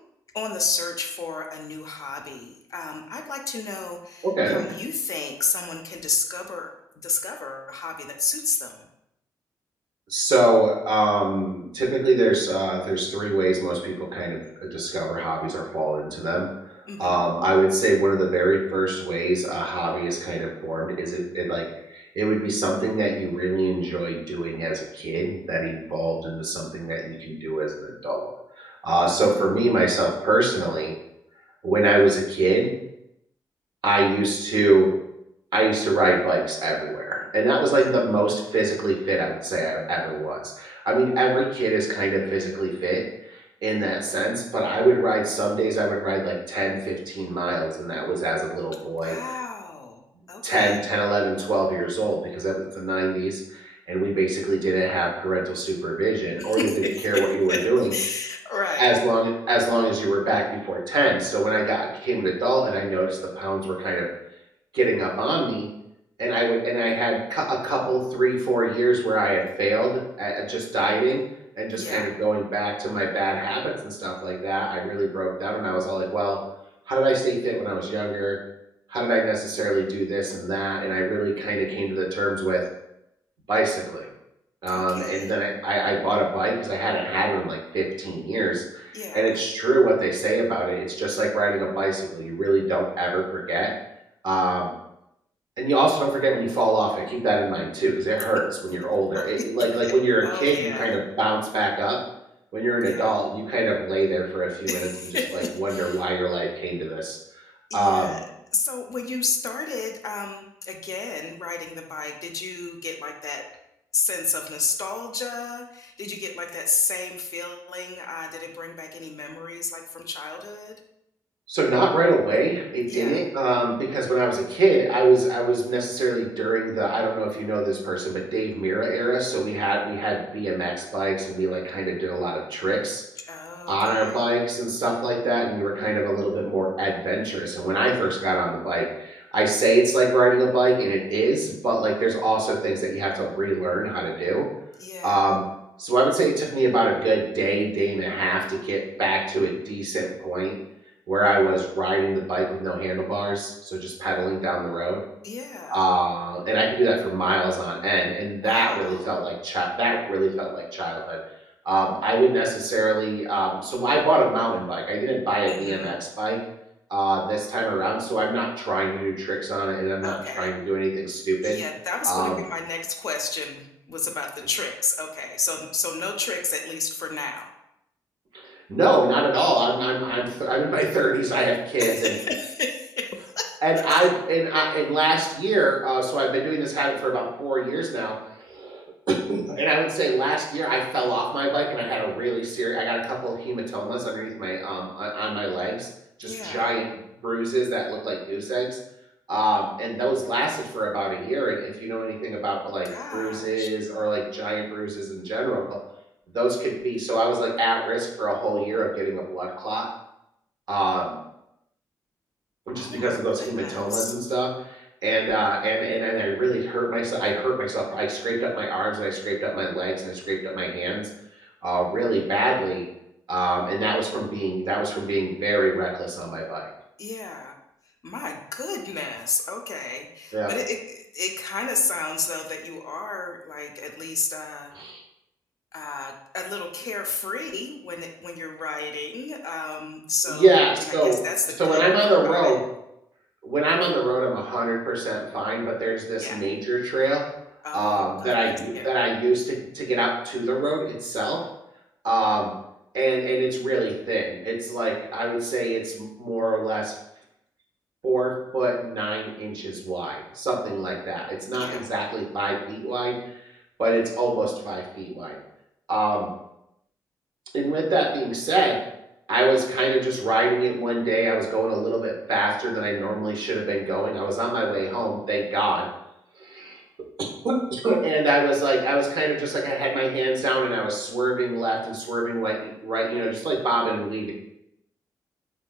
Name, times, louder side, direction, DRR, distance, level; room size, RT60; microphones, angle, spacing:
voice 1, 0.3-8.8 16.9-17.2 29.1-29.5 37.8-37.9 49.0-50.0 50.3-50.8 56.4-58.9 71.7-72.1 84.7-85.3 88.9-89.3 99.1-99.9 100.2-100.9 102.8-103.1 104.7-106.0 107.7-108.2 108.5-113.4 113.9-120.8 122.9-123.2 133.3-134.2 144.8-145.3 155.2-155.9 158.4-159.1 165.5-166.0 170.0-170.5 171.4-177.5 181.8-183.6 183.9-184.1 196.3-196.7 202.8-203.7 212.7-214.1 227.0-227.6 228.0-234.7 235.7-242.6 246.2-246.4 247.6-249.0 261.5-261.9, left 4 dB, 50° left, 4 dB, 0.4 m, -31 dB
voice 2, 4.2-4.6 10.1-28.3 28.6-30.9 31.6-32.8 33.8-34.9 35.5-49.2 50.4-57.9 58.8-64.1 64.7-65.7 66.2-71.2 71.6-76.4 76.9-78.4 78.9-82.6 83.5-84.1 84.6-93.7 94.2-94.7 95.6-102.0 102.5-104.9 105.3-107.4 107.7-108.2 121.5-133.0 133.7-144.5 145.0-145.4 145.8-150.6 151.1-155.0 155.7-161.2 161.6-166.4 166.9-171.6 172.0-172.4 178.3-182.1 183.6-195.9 196.2-196.9 197.2-198.8 199.3-205.8 206.3-209.9 210.7-211.1 212.7-221.0 221.6-222.9 223.3-226.7 230.3-230.5 234.7-235.0 240.3-241.2 241.6-242.6 243.4-247.2 247.7-251.4 252.0-252.5 252.9-256.9 258.0-263.4 263.8-265.4 265.9-266.3 267.5-268.8 269.3-275.9 276.4-276.8 277.2-284.3, right 2 dB, 75° right, -1 dB, 0.7 m, -24 dB
3.6 x 2.3 x 2.2 m, 0.82 s
cardioid pair, 85°, 7 cm